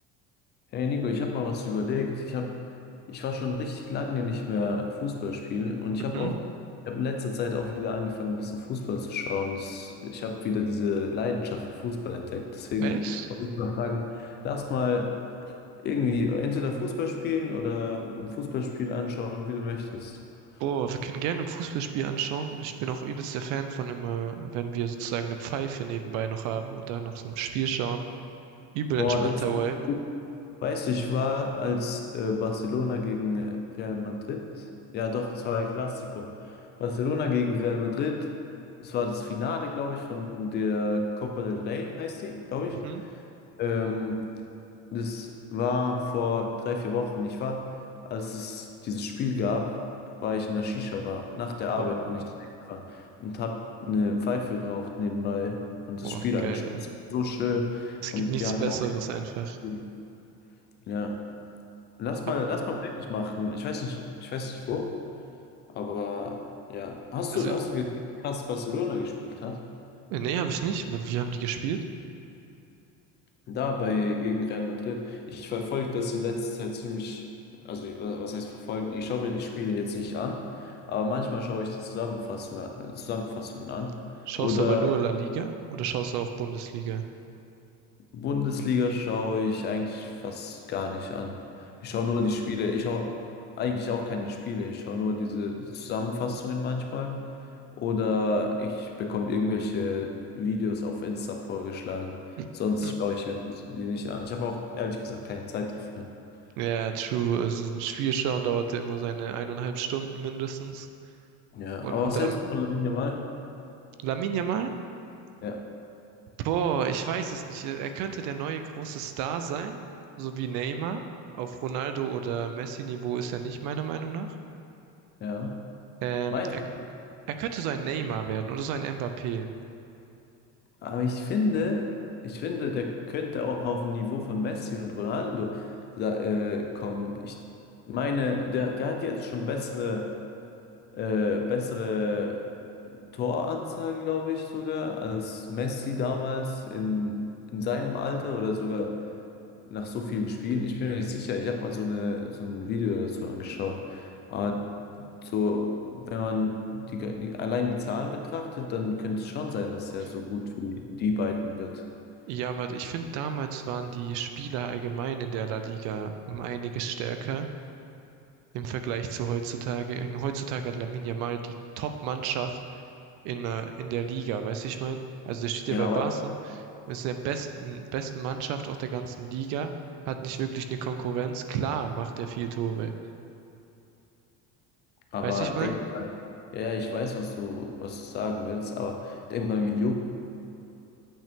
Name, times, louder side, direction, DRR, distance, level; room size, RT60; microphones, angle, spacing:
voice 1, 0.7-2.5 3.1-6.4 6.9-15.1 15.4-20.2 29.0-29.4 30.6-38.4 38.8-43.2 43.6-44.2 44.9-47.7 48.1-49.8 50.2-56.6 57.1-58.8 59.6-59.9 60.9-61.2 62.0-64.9 65.7-66.4 66.7-67.9 68.2-69.6 73.5-77.3 77.6-84.0 84.4-84.9 88.1-93.1 93.6-97.2 97.8-102.2 102.5-106.1 111.5-113.2 115.4-115.6 125.2-125.6 126.3-126.5 130.8-131.9 132.2-137.4 137.9-140.1 140.9-142.4 142.9-147.2 147.5-148.9 149.7-154.6 155.0-161.8 175.7-176.1 185.1-186.1 186.5-189.9, left 4 dB, 30° left, 3 dB, 0.4 m, -30 dB
voice 2, 12.8-13.3 20.6-28.0 28.7-29.8 42.8-43.0 51.8-51.9 56.0-56.7 58.0-59.6 62.3-62.4 67.3-67.6 70.1-71.8 84.3-87.0 102.4-102.5 102.8-102.9 106.6-110.9 111.8-112.5 114.0-114.7 116.4-119.8 120.2-121.0 121.3-124.4 126.0-126.6 127.3-129.5 162.3-167.5 168.5-172.8 173.2-179.7 180.1-182.9 185.2-185.8, right 7 dB, 60° right, 7 dB, 0.5 m, -31 dB
8.5 x 5.7 x 3.5 m, 2.8 s
cardioid pair, 175°, 34 cm